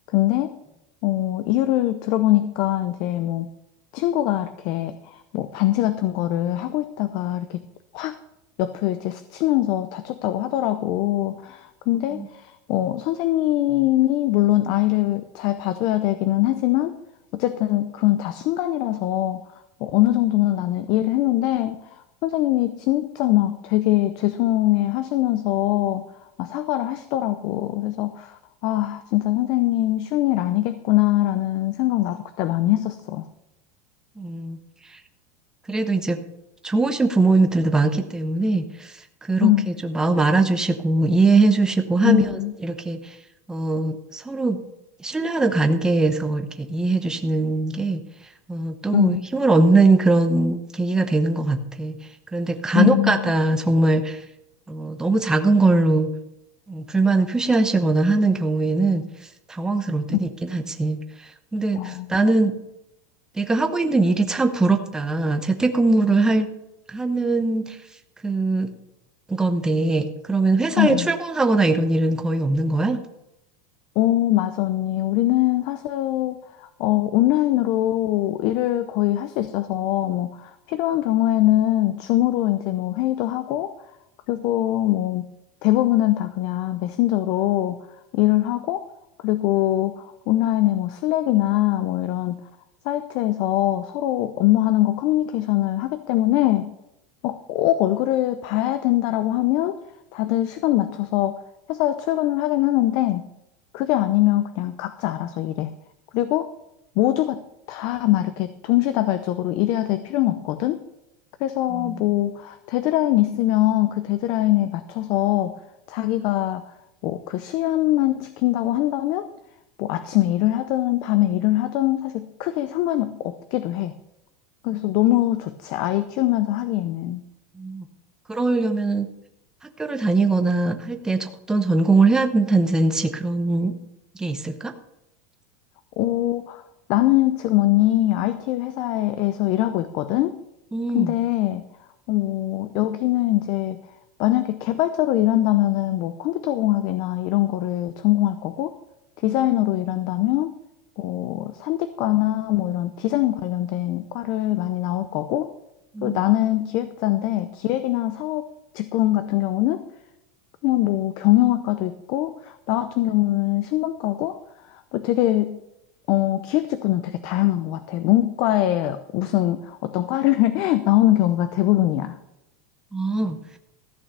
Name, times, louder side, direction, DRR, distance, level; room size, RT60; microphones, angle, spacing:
voice 1, 0.1-0.5 1.0-3.5 3.9-7.6 7.9-8.2 8.6-16.9 17.3-19.4 19.8-21.8 22.2-26.0 26.4-33.3 39.4-39.8 42.0-42.5 48.9-49.3 52.7-53.3 60.1-60.2 61.8-62.2 70.8-71.1 74.0-83.7 84.3-85.3 85.6-87.8 88.1-88.9 89.2-92.4 92.8-96.7 97.2-99.8 100.1-101.4 101.7-103.3 103.7-105.7 106.1-106.5 107.0-107.4 107.7-110.8 111.4-115.6 115.9-116.6 117.0-119.3 119.8-123.9 124.6-127.2 136.0-136.6 136.9-140.4 140.9-141.6 142.1-143.8 144.2-148.7 149.2-150.5 151.0-155.5 156.0-158.5 158.7-159.8 160.6-164.4 164.7-165.6 166.1-172.2, left 15 dB, 45° left, 11 dB, 0.6 m, -22 dB
voice 2, 34.2-34.6 35.7-36.2 36.6-38.9 39.2-42.3 42.6-43.0 43.5-44.6 45.0-48.0 48.5-51.9 52.3-54.2 54.7-56.1 56.7-59.0 59.5-61.0 61.5-62.5 63.4-66.5 66.9-67.8 68.2-68.7 69.3-73.0 111.7-112.0 127.6-127.9 128.3-129.1 129.6-133.8 134.2-134.7 140.7-141.2 155.9-156.2 172.9-173.4, right 3 dB, 5° right, 6 dB, 0.9 m, -21 dB
14.0 x 6.2 x 6.7 m, 0.85 s
supercardioid pair, 155°, 9 cm